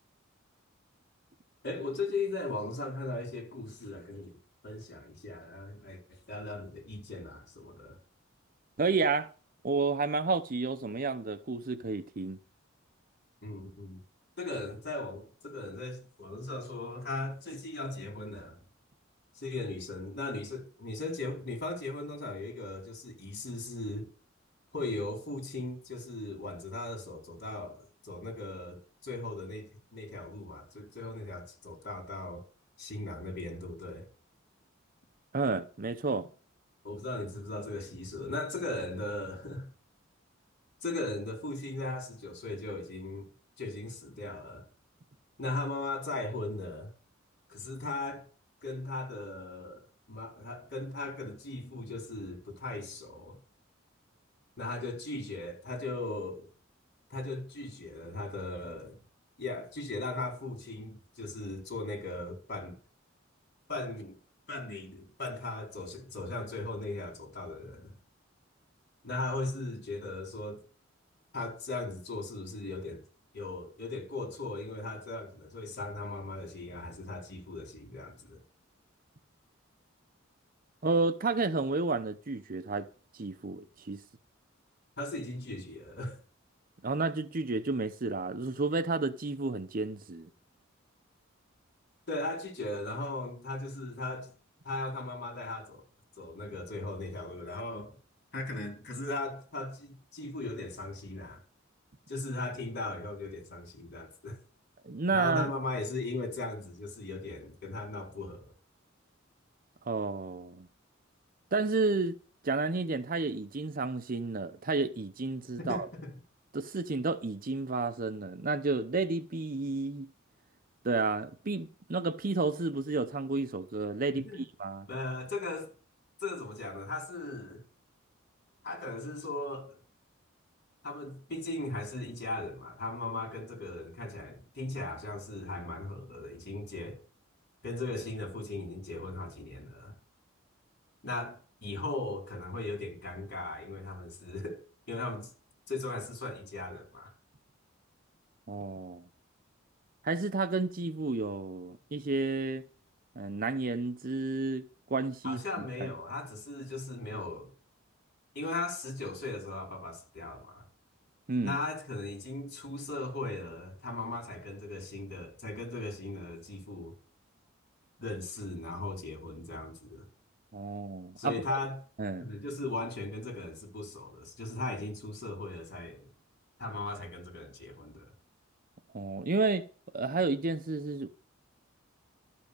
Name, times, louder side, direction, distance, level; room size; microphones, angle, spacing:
voice 1, 1.6-4.4 4.6-8.0 13.4-14.0 14.4-18.6 19.3-24.1 24.7-32.4 32.8-34.1 36.8-39.7 40.8-43.3 43.6-44.7 45.4-46.9 47.5-48.3 48.6-53.4 54.6-56.4 57.1-59.0 59.4-62.8 63.7-64.2 64.5-68.0 69.0-70.6 71.3-73.0 73.3-78.4 85.0-86.2 92.1-94.3 94.6-95.8 96.2-98.0 98.3-101.4 102.1-104.4 105.1-108.5 115.6-116.1 124.1-124.4 124.9-125.7 126.2-127.6 128.6-129.8 130.8-137.0 137.6-139.9 141.0-145.3 145.7-147.1 155.2-157.5 158.3-160.6 161.4-167.0 168.0-170.0 171.2-171.8 172.2-176.1 176.6-178.1, left 2 dB, 55° left, 4.4 m, -38 dB
voice 2, 8.8-9.3 9.6-12.4 35.3-36.3 80.8-82.9 83.1-84.0 86.8-90.3 104.8-105.5 109.9-110.7 111.5-112.2 112.4-115.9 116.5-120.1 120.8-124.9 148.5-149.0 150.0-152.6 153.2-155.4 155.8-155.9 161.3-161.6 170.5-171.6 172.0-172.3 178.9-179.7 179.9-181.1, right 3 dB, 45° right, 0.8 m, -31 dB
13.0 x 5.7 x 6.8 m
head